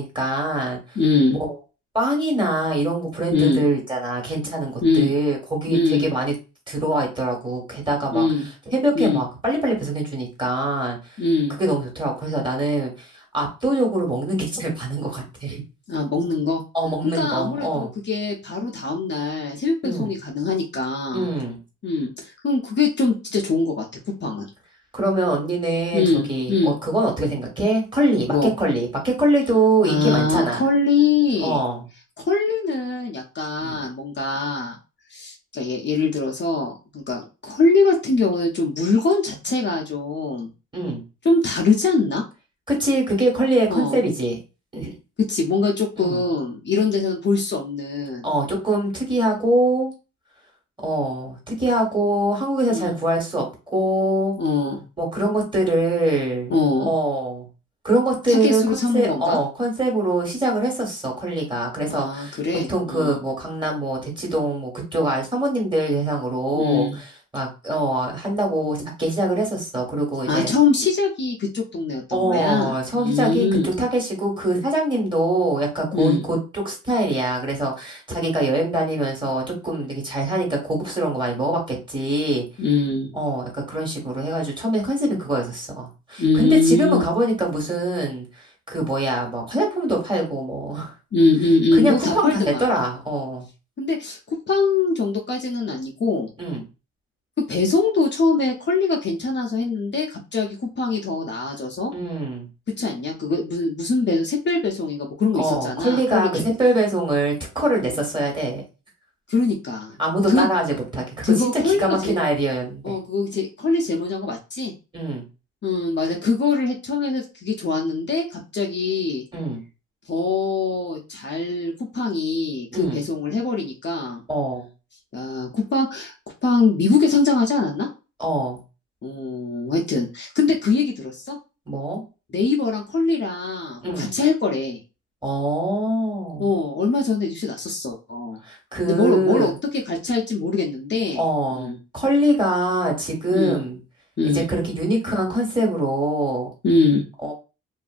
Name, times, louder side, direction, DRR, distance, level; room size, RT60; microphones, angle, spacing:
voice 1, 0.0-0.8 1.3-1.5 1.9-6.3 6.7-8.2 8.7-11.0 11.6-15.6 16.7-17.9 19.8-20.1 21.1-21.6 24.9-26.0 26.3-30.6 31.4-31.8 33.6-33.8 40.7-41.0 42.7-44.4 44.7-44.9 46.0-46.2 48.2-49.9 50.8-53.4 53.7-54.4 55.0-56.5 56.8-57.4 57.8-62.4 62.7-67.0 67.3-70.5 72.1-82.4 83.1-88.2 88.7-90.9 91.7-93.4 96.4-96.6 101.9-102.5 105.3-108.6 110.0-113.0 114.9-115.2 119.3-119.6 122.7-123.0 124.3-124.7 128.2-128.6 131.7-132.0 133.8-134.1 135.2-136.5 138.4-139.5 141.1-141.7 141.9-143.8 144.3-146.5 147.2-147.3, right 1 dB, 15° right, 0 dB, 1.4 m, -23 dB
voice 2, 1.0-1.4 3.3-3.6 4.8-5.1 5.7-6.1 8.1-8.5 8.9-9.2 11.2-11.6 15.9-16.6 17.1-21.3 21.8-23.8 24.2-24.5 25.9-26.7 28.3-28.5 29.8-31.6 32.3-34.8 35.1-40.5 41.2-42.2 43.7-44.0 45.3-48.3 52.7-53.0 54.4-54.8 56.5-56.9 58.3-59.4 61.9-63.1 66.5-67.0 70.3-73.7 75.9-76.2 82.6-83.1 86.2-87.0 91.1-92.6 93.8-94.2 94.5-96.3 97.5-101.9 102.8-106.4 107.9-108.0 109.3-110.0 110.3-110.5 111.2-112.2 112.8-114.7 115.6-119.2 120.1-124.2 125.1-126.1 126.4-127.9 129.0-131.4 132.3-134.8 136.4-138.4 138.9-141.2 141.5-141.8 143.3-143.6 144.2-144.5 146.6-147.0, left 4 dB, 35° left, -1 dB, 0.6 m, -22 dB
2.6 x 2.4 x 2.4 m, 0.30 s
cardioid pair, 90°, 30 cm